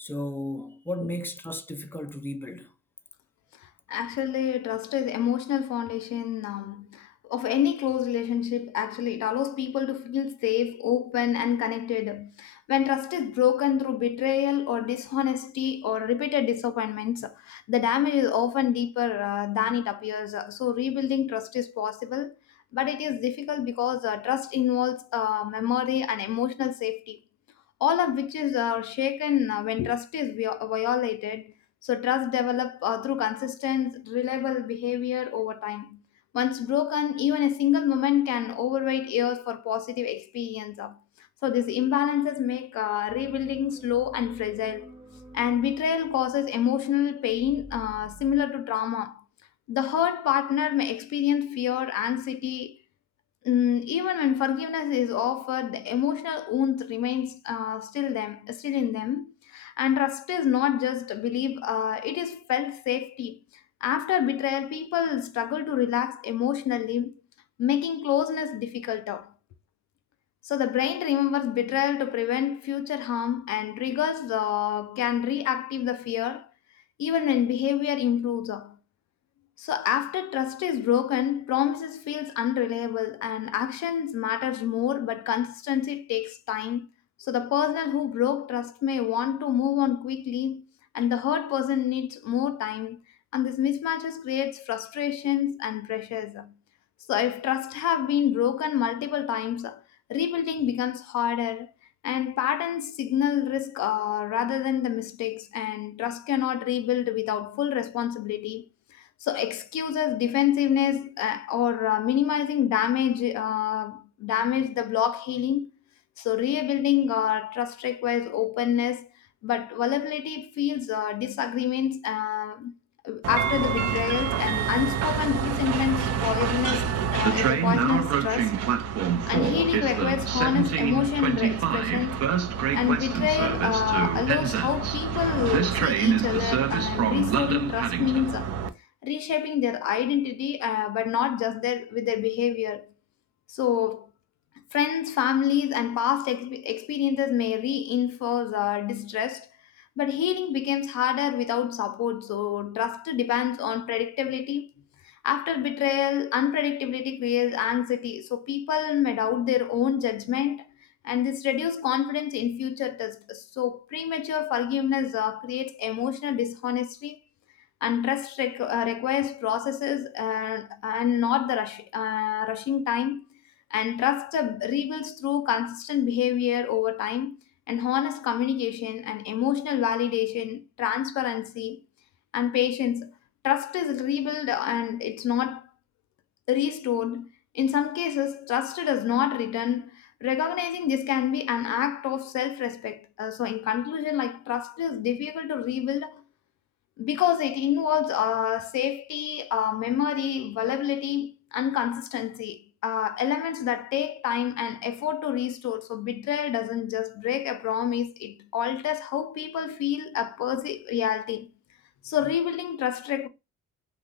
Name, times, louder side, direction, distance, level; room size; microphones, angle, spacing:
voice 1, 0.0-2.7, left 1 dB, 10° left, 0.3 m, -34 dB
voice 2, 3.9-22.3 22.7-27.2 27.8-31.5 31.8-36.0 36.3-41.0 41.4-44.9 45.3-49.2 49.7-52.7 53.4-63.4 63.8-67.1 67.6-69.3 70.4-76.5 77.0-78.8 79.6-86.9 87.2-90.6 90.9-93.0 93.3-96.5 97.1-99.8 100.1-101.7 102.0-108.6 109.0-115.7 116.2-119.1 119.4-122.7 123.0-128.7 129.3-132.3 132.7-138.5 139.0-142.9 143.5-144.1 144.7-149.5 150.0-154.7 155.2-160.7 161.0-167.2 167.8-173.2 173.7-177.4 177.7-181.8 182.3-183.1 183.4-185.7 186.5-187.3 187.5-196.2 197.0-211.5 212.0-213.3, left 11 dB, 65° left, 0.5 m, -27 dB
sound 1, 43.1-48.4, right 1 dB, 20° right, 0.8 m, -48 dB
Train, 123.2-138.7, right 8 dB, 55° right, 0.4 m, -26 dB
2.8 x 2.1 x 3.6 m
cardioid pair, 90°, 30 cm